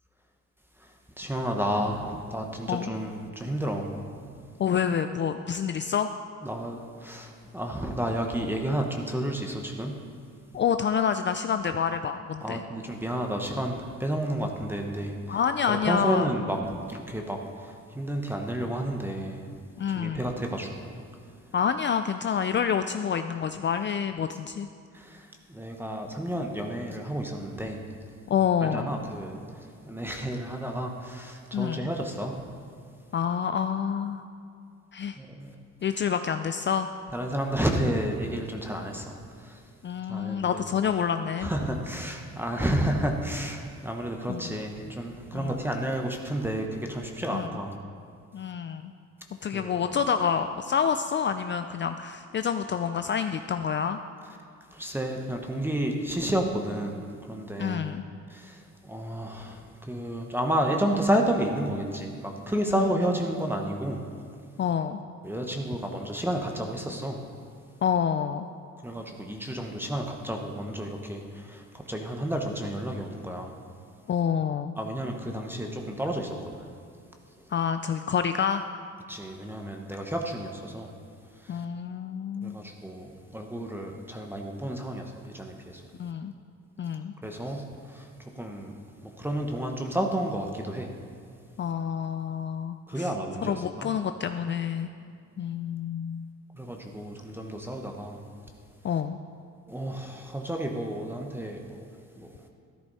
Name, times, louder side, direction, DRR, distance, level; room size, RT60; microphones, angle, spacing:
voice 1, 0.8-4.4 6.4-10.1 12.4-15.4 15.7-19.5 19.9-21.0 24.9-27.8 28.6-32.4 35.2-35.5 37.1-39.7 40.1-40.7 41.4-47.7 49.5-49.8 54.7-58.0 58.3-64.1 65.2-67.2 68.8-73.6 74.8-76.8 77.4-77.5 79.1-80.9 81.3-81.6 82.4-85.9 87.2-90.9 92.9-93.9 96.5-98.2 99.7-101.9 102.2-102.4, right 1 dB, 5° right, 2 dB, 1.2 m, -31 dB
voice 2, 4.6-6.1 10.5-12.6 15.3-16.3 19.8-20.3 21.5-24.7 28.3-28.9 31.5-31.9 33.1-34.2 34.9-35.2 35.8-36.9 39.8-41.5 44.3-44.5 45.3-45.6 47.3-47.5 48.3-48.8 49.4-54.0 57.6-58.0 62.7-62.8 64.6-65.0 67.8-68.5 74.1-74.7 77.5-78.7 81.5-82.5 86.0-86.3 86.8-87.1 91.6-93.1 93.4-94.9 95.4-96.3 98.8-99.2, left 7 dB, 40° left, 8 dB, 0.4 m, -28 dB
13.5 x 10.5 x 4.2 m, 2.3 s
cardioid pair, 90°, 30 cm